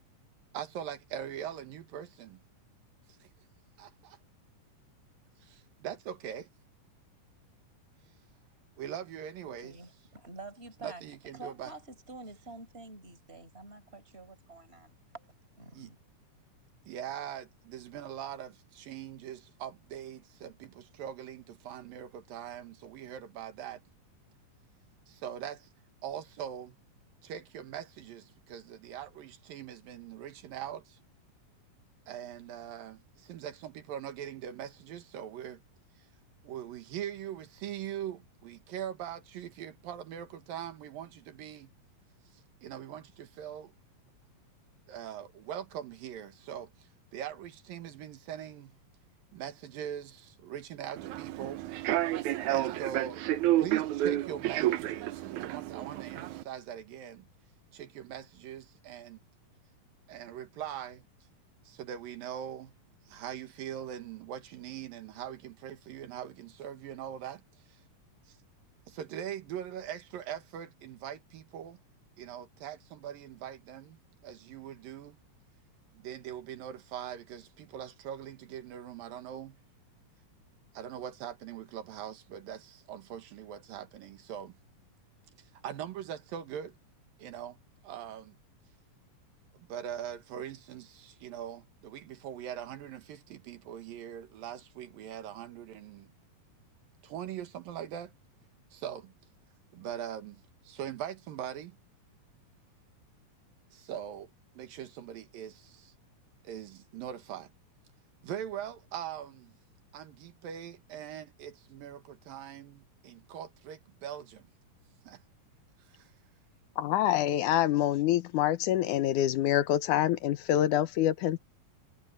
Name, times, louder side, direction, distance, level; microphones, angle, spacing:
voice 1, 0.5-2.4 3.2-3.3 3.8-4.2 5.4-6.5 8.8-9.8 10.8-11.7 15.7-15.9 16.9-23.8 25.1-25.7 26.0-26.8 27.2-31.0 32.1-35.6 36.4-41.7 42.6-43.7 44.9-46.7 47.1-48.7 49.3-51.6 52.5-53.3 53.6-57.3 57.7-59.2 60.1-61.0 61.7-62.7 63.1-67.4 68.9-71.8 72.2-75.2 75.9-79.6 80.7-84.6 85.6-86.8 87.2-87.6 87.8-88.4 89.6-96.1 97.0-98.1 98.7-99.1 99.7-101.8 103.7-104.3 104.6-105.9 106.5-107.5 108.2-109.5 109.9-114.5 115.1-115.2 115.9-116.1, right 10 dB, 85° right, 3.3 m, -42 dB
voice 2, 9.6-11.0 11.3-16.0, right 3 dB, 15° right, 5.1 m, -48 dB
Human voice / Subway metro underground, 51.0-56.4, right 14 dB, 70° right, 2.1 m, -30 dB
voice 3, 116.8-121.4, left 12 dB, 70° left, 2.2 m, -26 dB
omnidirectional pair, 4.0 m